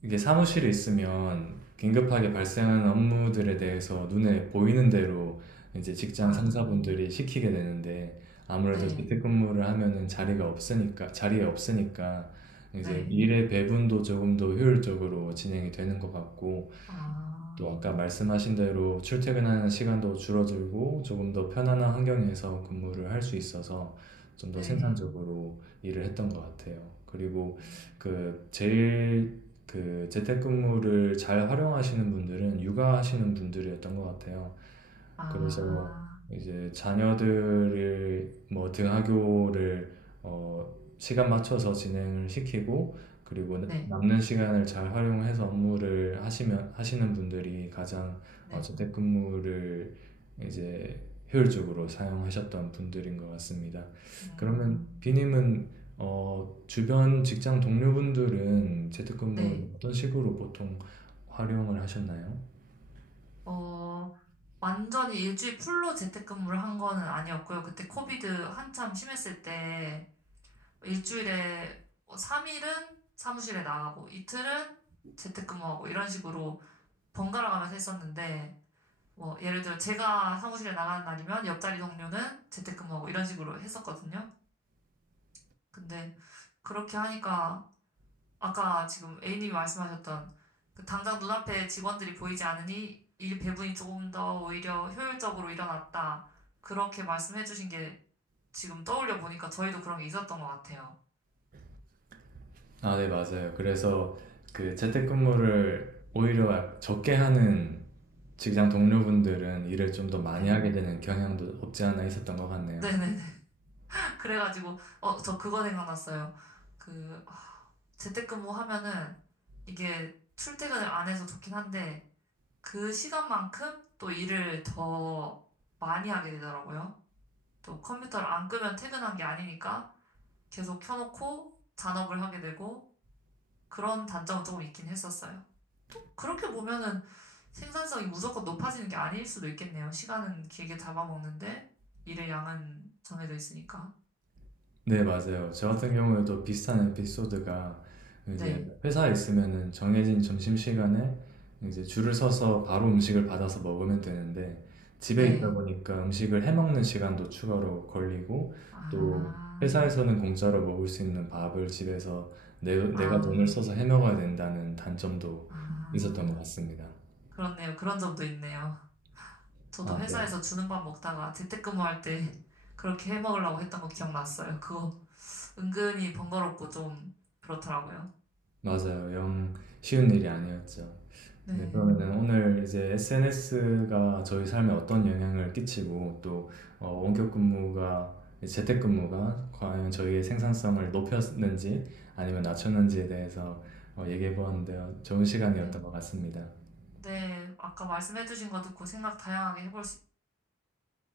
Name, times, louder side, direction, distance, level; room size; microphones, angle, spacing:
voice 1, 0.0-36.0 36.3-50.1 50.4-62.5 102.8-107.9 108.4-113.0 113.9-114.1 144.9-167.0 169.8-170.3 178.6-196.6, right 3 dB, 40° right, 0.4 m, -29 dB
voice 2, 6.2-6.7 8.7-9.1 12.8-13.2 16.9-17.7 24.5-25.0 27.6-27.7 35.2-36.2 43.7-43.9 48.5-48.6 54.3-55.0 59.4-59.6 63.5-64.1 64.6-67.6 67.9-70.0 70.8-71.7 72.1-74.7 75.2-76.8 77.1-78.5 79.2-84.2 85.7-87.6 88.4-90.3 90.9-92.9 93.2-96.2 96.6-97.9 98.5-100.9 110.3-110.5 112.8-113.4 113.9-116.6 116.9-117.7 118.0-119.1 119.7-120.1 120.4-122.0 122.6-125.3 125.8-126.9 127.7-129.8 130.5-131.4 131.8-132.8 133.7-135.4 136.2-141.6 142.1-143.9 148.4-148.6 155.2-155.5 158.7-159.7 162.9-163.5 165.5-166.3 167.3-168.8 169.2-169.4 169.7-177.1 177.4-178.1 181.5-181.9 187.0-187.1 195.6-195.7 197.0-199.9, right 1 dB, 15° right, 1.0 m, -36 dB
5.1 x 2.2 x 4.6 m
head